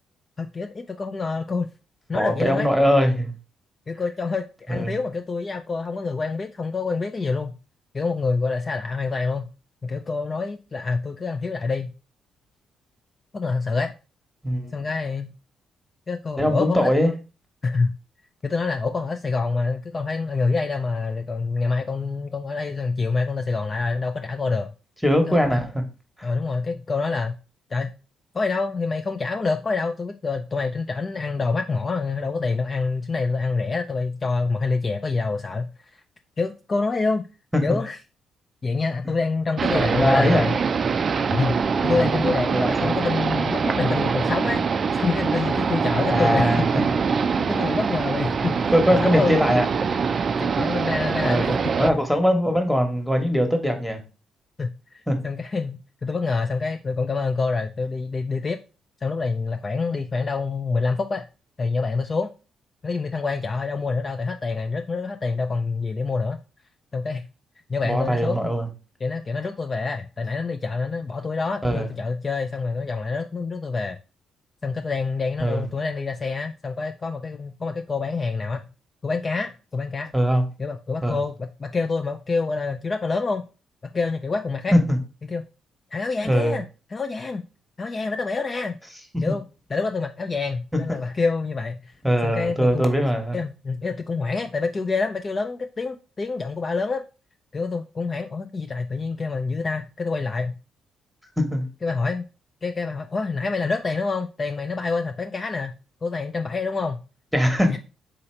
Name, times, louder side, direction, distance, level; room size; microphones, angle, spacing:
voice 1, 0.4-1.7 2.1-2.7 3.9-7.5 7.9-9.4 9.8-11.9 13.3-13.9 14.7-15.3 16.1-17.1 17.6-17.9 18.4-24.7 25.3-25.6 26.2-27.3 27.7-27.9 28.3-36.0 36.4-37.2 37.6-38.0 38.6-40.6 41.3-41.6 41.8-44.6 44.9-46.7 47.3-48.7 49.0-49.4 50.4-51.5 54.6-58.6 59.0-61.2 61.6-62.3 62.8-66.4 66.9-67.3 67.7-68.5 69.0-74.0 74.6-78.6 79.0-80.1 80.6-83.4 83.9-84.7 85.2-85.4 85.9-86.6 86.9-87.4 87.8-88.8 89.2-89.4 89.7-91.9 92.2-92.9 93.3-97.0 97.5-100.5 101.8-102.2 102.6-105.7 106.0-107.0 107.7-107.8, left 4 dB, 35° left, 0.3 m, -26 dB
voice 2, 2.1-3.3 4.7-5.0 14.4-14.8 16.4-17.1 25.0-25.8 26.2-26.3 37.5-37.6 39.7-40.5 41.9-42.1 42.5-43.0 46.1-46.6 46.9-47.0 48.4-49.7 51.2-54.0 55.1-55.2 67.8-68.7 71.6-71.9 75.4-75.6 80.1-80.4 81.0-81.2 84.7-85.0 86.2-86.6 89.1-89.2 90.7-90.8 92.0-93.4 101.4-101.6 107.3-107.7, equal, ahead, 1.1 m, -21 dB
sound 1, 39.6-51.9, right 5 dB, 45° right, 0.3 m, -24 dB
3.9 x 2.8 x 4.3 m
cardioid pair, 90°, 0 cm